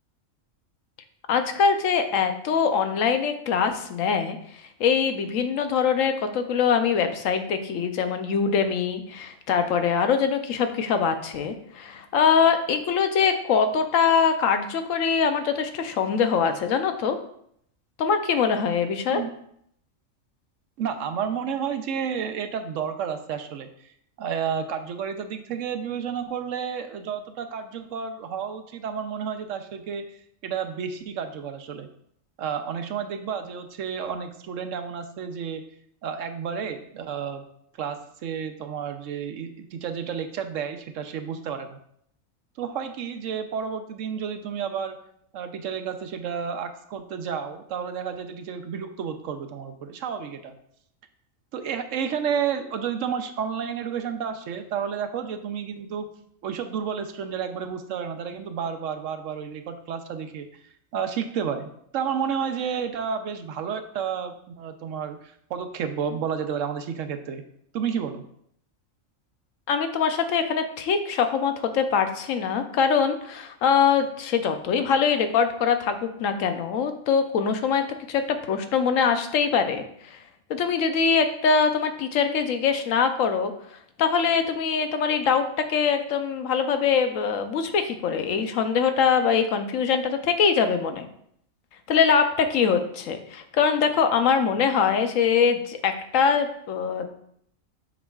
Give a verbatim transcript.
আজকাল যে এত অনলাইনে ক্লাস নেয়, এই বিভিন্ন ধরনের কতগুলো আমি ওয়েবসাইট দেখি, যেমন ইউডেমি, তারপরে আরও যেন কী সব কী সব আছে। আহ, এগুলো যে কতটা কার্যকরী আমার যথেষ্ট সন্দেহ আছে, জানো তো। তোমার কি মনে হয় এ বিষয়ে? না, আমার মনে হয় যে এটা দরকার আছে আসলে। আহ, কার্যকারিতার দিক থেকে বিবেচনা করলে যতটা কার্যকর হওয়া উচিত আমার মনে হয় যে তার থেকে এটা বেশি কার্যকর আসলে। আহ, অনেক সময় দেখবা যে হচ্ছে অনেক স্টুডেন্ট এমন আছে যে আহ, একবারে ক্লাসে তোমার যে টিচার যেটা লেকচার দেয় সেটা সে বুঝতে পারে না। তো হয় কি যে পরবর্তী দিন যদি তুমি আবার টিচারের কাছে সেটা আক্স করতে যাও তাহলে দেখা যায় যে টিচার একটু বিরক্ত বোধ করবে তোমার উপরে, স্বাভাবিক এটা। তো এ- এইখানে যদি তোমার অনলাইন এডুকেশনটা আসে তাহলে দেখো যে তুমি কিন্তু ওইসব দুর্বল স্টুডেন্ট যারা একবারে বুঝতে পারে না তারা কিন্তু বারবার বারবার ওই রেকর্ড ক্লাসটা দেখে আহ, শিখতে পারে। তো আমার মনে হয় যে এটা বেশ ভালো একটা আহ, তোমার পদক্ষেপ ব- বলা যেতে পারে আমাদের শিক্ষা ক্ষেত্রে। তুমি কি বলো? আমি তোমার সাথে এখানে ঠিক সহমত হতে পারছি না, কারণ আহ, সে যতই ভালোই রেকর্ড করা থাকুক না কেন, তো কোনো সময় তো কিছু একটা প্রশ্ন মনে আসতেই পারে। তো তুমি যদি একটা তোমার টিচারকে জিজ্ঞেস না করো, তাহলে তুমি তোমার এই ডাউটটাকে একদম ভালোভাবে আহ, বুঝবে কি করে? এই সন্দেহটা বা এই কনফিউশনটা তো থেকেই যাবে মনে। তাহলে লাভটা কি হচ্ছে? কারণ দেখো, আমার মনে হয় যে যে একটা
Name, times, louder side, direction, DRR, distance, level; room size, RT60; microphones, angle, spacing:
voice 1, 1.3-4.4 4.8-17.2 18.0-19.2 69.7-80.2 80.5-83.5 84.0-85.4 85.7-91.1 91.9-97.1, left 6 dB, 75° left, 8 dB, 1.1 m, -23 dB
voice 2, 20.8-23.9 24.2-30.1 30.4-31.9 32.4-35.6 36.0-37.4 37.8-41.8 42.6-45.0 45.3-50.5 51.5-56.1 56.4-60.5 60.9-67.4 67.7-68.2, right 7 dB, 75° right, 7 dB, 1.0 m, -31 dB
7.2 x 5.9 x 2.4 m, 0.69 s
omnidirectional pair, 1.4 m